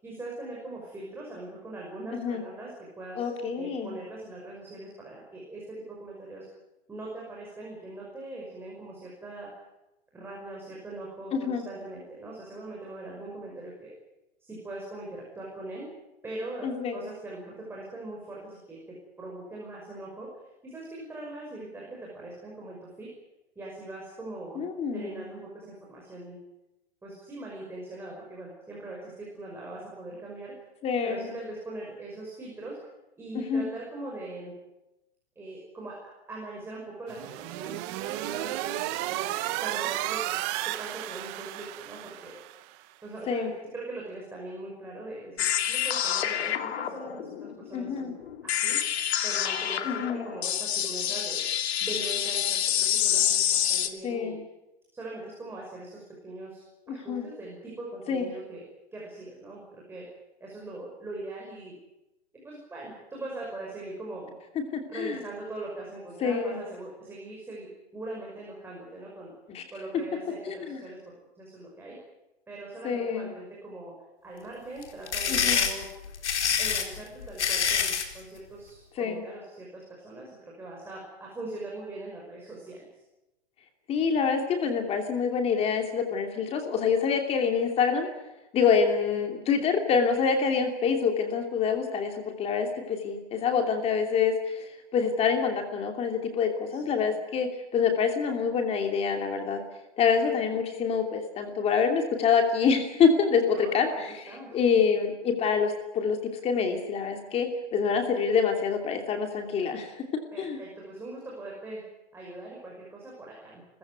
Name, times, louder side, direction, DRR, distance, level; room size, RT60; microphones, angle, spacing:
voice 1, 0.0-3.3 3.5-6.5 6.9-9.5 10.1-13.9 14.4-15.9 16.2-16.7 16.9-20.3 20.6-23.1 23.6-26.4 27.0-30.5 31.0-32.8 33.2-34.5 35.4-35.9 36.3-39.3 39.6-40.4 40.8-42.4 43.0-48.1 48.4-51.4 51.8-54.3 54.9-58.7 58.9-60.1 60.4-61.7 62.3-64.3 64.9-67.7 67.9-71.0 71.4-72.0 72.5-73.9 74.2-75.9 76.6-82.9 96.7-97.2 103.3-104.6 110.3-111.8 112.1-113.8, right 2 dB, 5° right, -3 dB, 5.8 m, -41 dB
voice 2, 3.2-4.0 11.3-11.6 16.6-17.0 24.6-25.2 30.8-31.3 33.3-33.6 43.3-43.5 47.7-48.1 49.8-50.3 54.0-54.4 56.9-57.3 58.1-58.3 64.7-65.2 66.2-66.6 69.5-69.6 70.5-70.8 72.8-73.3 75.3-75.6 79.0-79.2 83.9-88.1 88.5-99.6 100.0-103.4 103.7-104.1 104.5-106.2 106.4-110.6, left 6 dB, 20° left, 5 dB, 2.8 m, -26 dB
sound 1, 37.1-42.6, right 16 dB, 25° right, 0.9 m, -33 dB
sound 2, 45.4-53.9, left 10 dB, 65° left, 2.9 m, -27 dB
sound 3, 74.8-78.1, left 7 dB, 85° left, 4.5 m, -26 dB
29.5 x 15.5 x 9.5 m, 0.96 s
hypercardioid pair, 165°, 34 cm